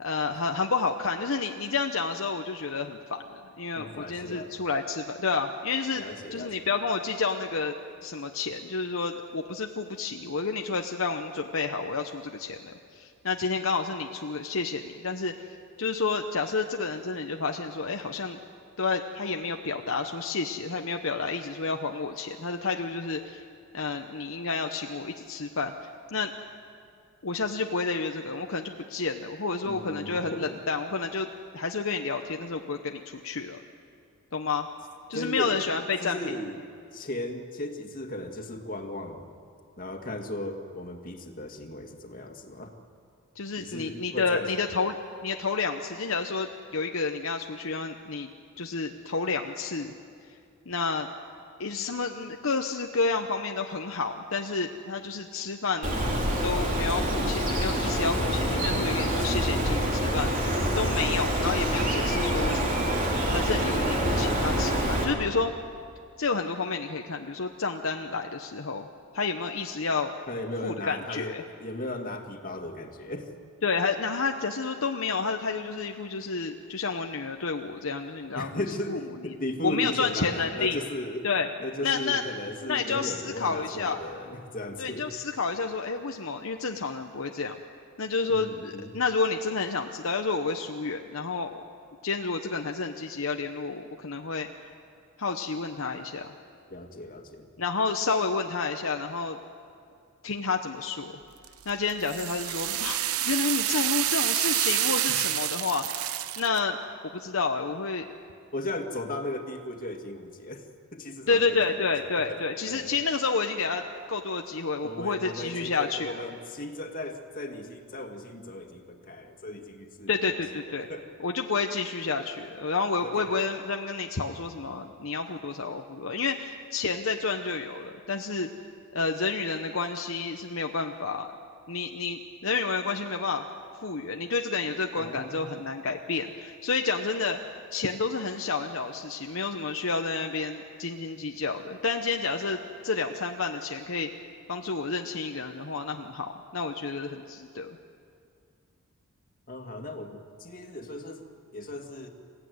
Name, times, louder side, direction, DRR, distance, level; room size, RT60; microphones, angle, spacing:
voice 1, 0.0-6.0 6.3-7.7 8.0-15.3 15.8-18.4 18.8-23.5 23.7-26.3 27.2-31.3 31.5-33.6 34.3-34.7 35.1-36.3 43.4-45.0 45.2-48.3 48.6-49.9 50.7-51.1 51.6-56.0 56.4-60.3 60.7-65.5 66.2-68.9 69.1-70.1 70.6-71.4 73.6-78.6 78.9-79.4 79.6-80.8 81.2-81.5 81.8-82.2 82.7-84.0 84.8-87.6 88.0-91.6 92.0-94.5 95.2-96.3 97.6-99.4 100.2-101.1 101.7-106.1 106.4-106.8 107.0-108.1 111.3-113.8 114.1-116.3 120.1-120.9 121.2-128.5 128.9-131.3 131.7-133.4 133.8-137.4 137.7-144.1 144.5-147.8, left 4 dB, 65° left, 4 dB, 0.9 m, -30 dB
voice 2, 3.7-4.5 6.0-6.5 29.6-30.4 35.1-35.5 36.0-36.6 36.9-39.3 39.8-42.7 43.6-44.7 58.4-59.1 70.3-71.3 71.6-73.3 78.3-81.3 81.6-85.0 88.3-88.9 96.7-97.5 105.1-105.2 108.5-110.6 110.9-112.9 114.8-120.4 120.8-121.1 123.0-123.3 135.0-135.6 149.5-151.2 151.5-152.1, left 1 dB, 40° left, 3 dB, 2.2 m, -36 dB
Bird, 55.8-65.0, equal, 40° right, 4.4 m, -26 dB
sound 1, 101.4-106.6, right 13 dB, 85° right, 0.7 m, -28 dB
27.5 x 16.0 x 9.6 m, 2.4 s
head